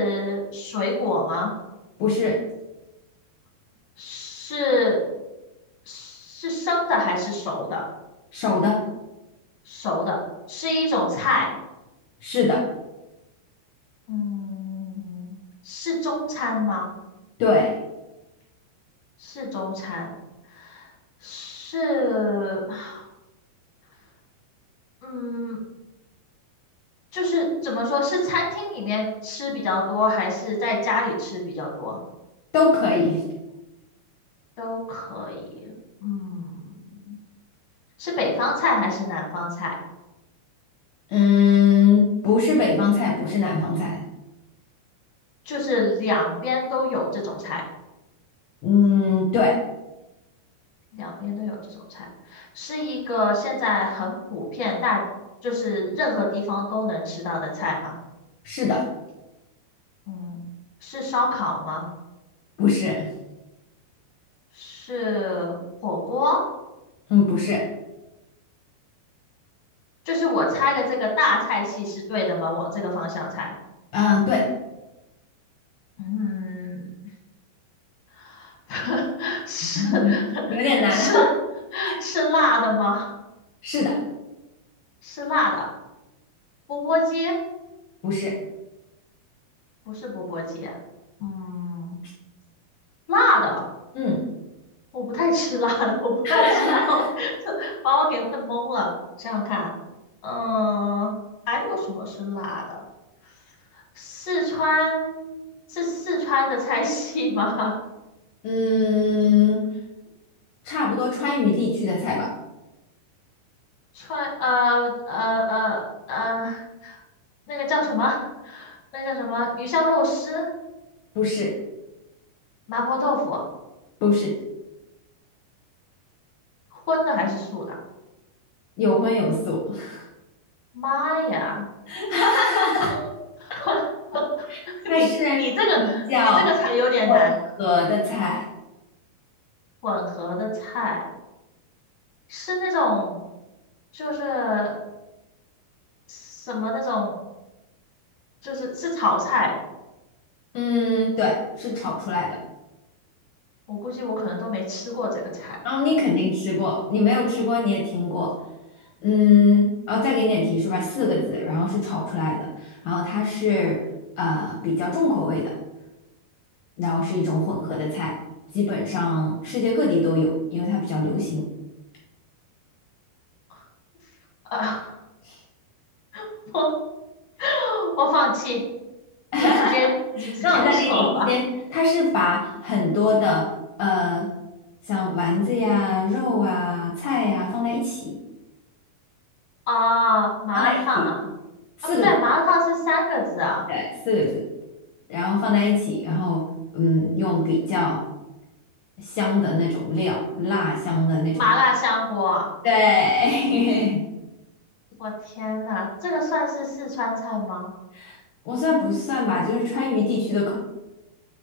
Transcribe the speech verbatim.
是水果吗？不是，是是生的还是熟的？熟的，熟的，是一种菜。是的，嗯，是中餐吗？对，是中餐。是，嗯，就是怎么说，是餐厅里面吃比较多，还是在家里吃比较多？都可以。都可以。嗯，是北方菜还是南方菜？嗯，不是北方菜，不是南方菜。就是两边都有这种菜，嗯，对，两边都有这种菜，是一个现在很普遍，大就是任何地方都能吃到的菜吗？是的，嗯，是烧烤吗？不是，是火锅？嗯，不是，就是我猜的这个大菜系是对的吗？往这个方向猜。嗯，对，嗯，是有点难了。是是辣的吗？是的，是辣的。钵钵鸡？不是，不是钵钵鸡。嗯，辣的。嗯，我不太吃辣的，我不太知道，把我给问懵了。想想看，嗯，还有什么是辣的？四川是四川的菜系吗？嗯，差不多川渝地区的菜吧。川呃呃呃呃，那个叫什么？那叫什么？鱼香肉丝、不是，麻婆豆腐，不是，荤的还是素的？有荤有素。妈呀！它是你你这个比较你这个才有点难。混合的菜。混合的菜是那种就是什么那种，就是是炒菜。嗯，对，是炒出来的。我估计我可能都没吃过这个菜。然后你肯定吃过，你没有吃过你也听过。嗯，然后再给你点提示吧，四个字，然后是炒出来的，然后它是呃比较重口味的，然后是一种混合的菜，基本上世界各地都有，因为它比较流行。啊，我我放弃，你直接你直接那我再给你一说吧。些，它是把很多的呃像丸子呀、肉啊、菜呀放在一起，啊，麻放在辣烫啊。一起，啊，不对，四个字，麻辣烫是三个字啊。对，四个字，然后放在一起，然后嗯用比较香的那种料，辣香的那种。麻辣香锅。对，我天呐，这个算是四川菜吗？我算不算吧，就是川渝地区的口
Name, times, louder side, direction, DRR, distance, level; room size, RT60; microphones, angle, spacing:
voice 1, 0.0-1.5 4.0-5.0 5.9-7.8 9.7-10.2 10.5-11.5 14.1-15.4 15.6-16.9 19.2-20.1 20.6-20.8 21.2-23.0 25.0-25.6 27.1-32.0 34.6-35.5 36.0-36.7 37.1-37.2 38.0-39.7 45.5-47.6 50.9-52.0 52.3-55.0 55.4-58.0 60.1-60.4 60.8-61.9 64.6-65.6 65.8-66.4 70.1-73.5 76.0-76.9 78.2-81.3 81.7-83.1 85.0-85.7 86.7-87.4 89.9-90.7 91.2-92.0 93.1-93.6 94.9-98.9 99.2-99.7 100.2-101.1 101.5-102.7 104.0-107.7 113.9-115.8 116.1-117.0 117.5-120.5 122.7-123.4 126.9-127.8 130.7-131.6 132.9-133.0 133.4-133.8 134.1-134.6 134.8-135.1 135.4-137.3 139.8-141.0 142.3-143.2 143.9-144.7 146.1-147.1 148.4-149.6 153.7-155.6 173.5-173.6 174.5-175.0 176.1-176.2 176.5-176.7 177.4-178.6 179.4-179.9 180.2-181.3 189.7-191.3 192.0-193.6 201.3-202.5 205.0-207.7, left 2 dB, 50° left, -2 dB, 2.6 m, -25 dB
voice 2, 2.0-2.4 8.3-8.8 12.2-12.6 17.4-17.7 32.5-33.2 41.1-44.0 48.6-49.5 58.4-58.8 62.6-63.1 67.1-67.6 73.9-74.5 79.8-80.1 80.5-81.3 81.8-81.9 83.6-84.0 88.0-88.3 94.0-94.2 96.3-97.0 108.4-109.6 110.7-112.3 121.2-121.5 124.0-124.3 128.8-130.0 131.9-132.9 134.5-134.6 134.9-135.4 135.8-136.5 137.1-137.2 137.6-138.4 150.5-152.4 155.6-158.3 159.0-163.8 164.2-165.5 166.8-168.1 168.5-171.5 175.3-175.4 179.3-179.9 180.2-181.4 181.7-183.5 183.8-184.3 184.9-188.2 190.5-191.1 191.8-192.1 193.7-194.4 195.1-196.4 196.7-198.0 199.0-201.4 202.6-204.0 207.9-208.2 208.5-210.6, left 4 dB, 70° left, -2 dB, 2.6 m, -21 dB
8.7 x 4.9 x 3.2 m, 0.98 s
omnidirectional pair, 4.8 m